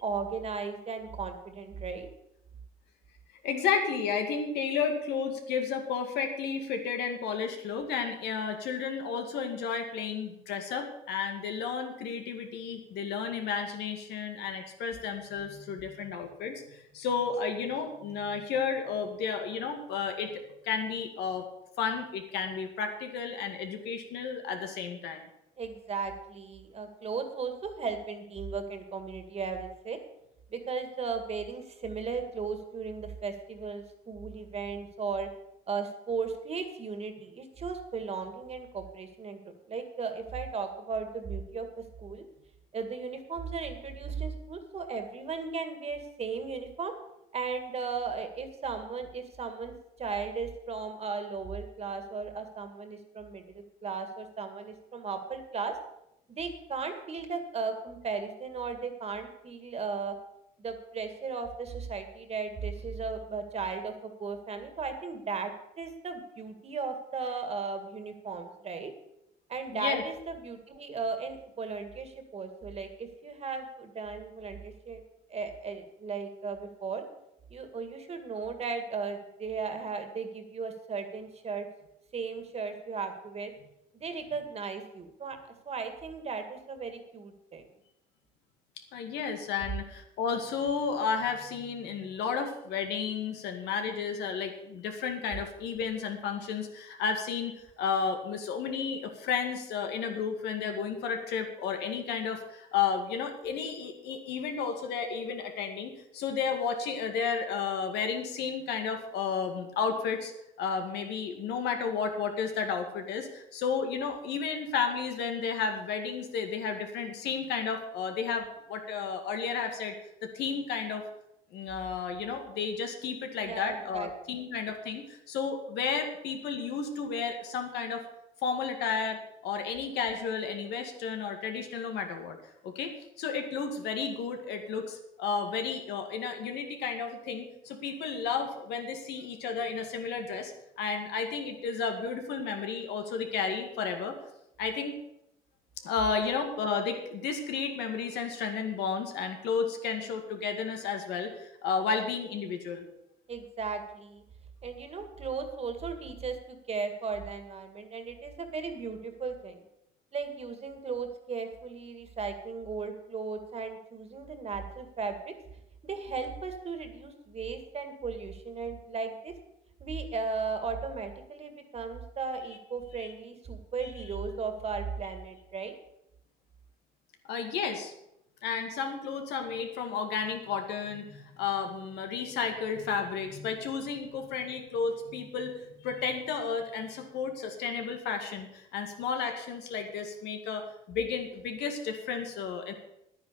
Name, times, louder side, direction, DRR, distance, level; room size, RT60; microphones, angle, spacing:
voice 1, 0.0-2.1 25.6-30.0 30.5-35.3 35.7-42.2 42.7-46.9 47.3-55.8 56.3-60.2 60.6-68.9 69.5-75.0 75.3-77.0 77.5-81.7 82.1-83.5 83.9-87.7 123.4-124.1 153.3-154.2 154.6-159.6 160.1-165.3 165.8-169.4 169.8-175.7, right 5 dB, 40° right, 7 dB, 2.0 m, -36 dB
voice 2, 3.4-21.5 21.8-25.2 69.7-70.0 88.9-110.3 110.6-119.9 120.3-121.0 121.5-128.0 128.4-132.4 132.6-132.9 133.2-144.1 144.6-144.9 145.8-152.9 173.0-173.1 177.3-177.9 178.4-192.7, left 6 dB, 80° left, 5 dB, 2.2 m, -32 dB
11.0 x 9.8 x 6.9 m, 0.82 s
cardioid pair, 110°, 17 cm